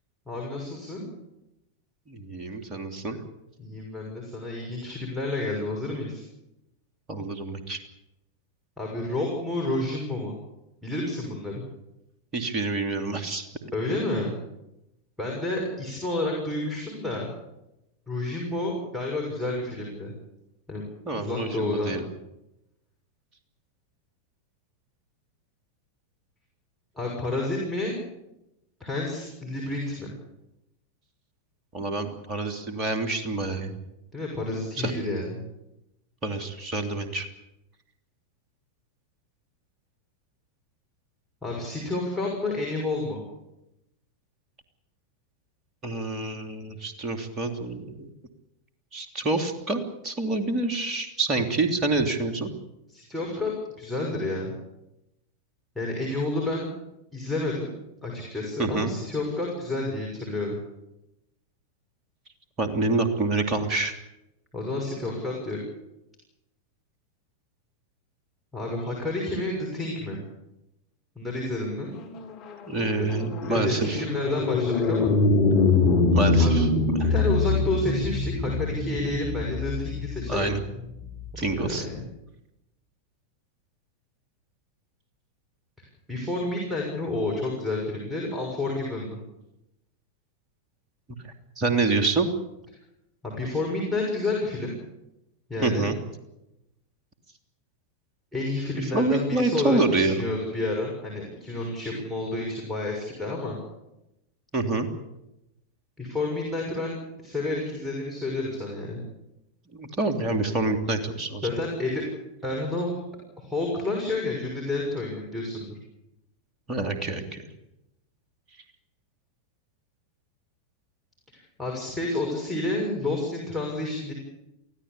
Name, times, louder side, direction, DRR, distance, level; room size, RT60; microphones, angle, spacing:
voice 1, 0.3-1.0 3.6-6.2 8.8-10.3 10.8-11.5 13.7-14.3 15.2-17.3 18.1-20.1 20.7-20.8 21.1-22.0 27.0-28.0 28.8-30.1 34.1-35.4 41.4-43.2 52.9-54.5 55.7-56.7 57.1-57.7 58.0-60.5 64.5-65.6 68.5-70.2 71.1-71.9 73.0-73.1 73.5-75.1 76.4-76.5 77.1-80.5 81.4-82.0 86.1-89.2 93.2-94.7 95.5-95.9 98.3-103.6 106.0-107.0 107.2-109.0 111.4-112.0 112.4-113.0 113.4-115.7 121.3-124.1, left 2 dB, 5° right, 0 dB, 6.5 m, -30 dB
voice 2, 2.1-3.2 7.1-7.8 12.3-13.5 21.0-22.1 31.7-33.8 34.8-34.9 36.2-37.3 45.8-48.1 48.9-52.5 58.6-58.9 62.6-63.9 72.7-74.0 76.1-76.7 76.9-77.1 80.3-80.6 81.4-81.9 91.6-92.3 95.6-96.0 98.9-100.2 104.5-104.9 109.7-111.5 116.7-117.5, right 3 dB, 30° right, 5 dB, 3.2 m, -27 dB
sound 1, 72.1-81.6, left 3 dB, 45° left, 4.4 m, -24 dB
24.0 x 16.5 x 8.5 m, 0.89 s
figure-of-eight pair, 90°, 0 cm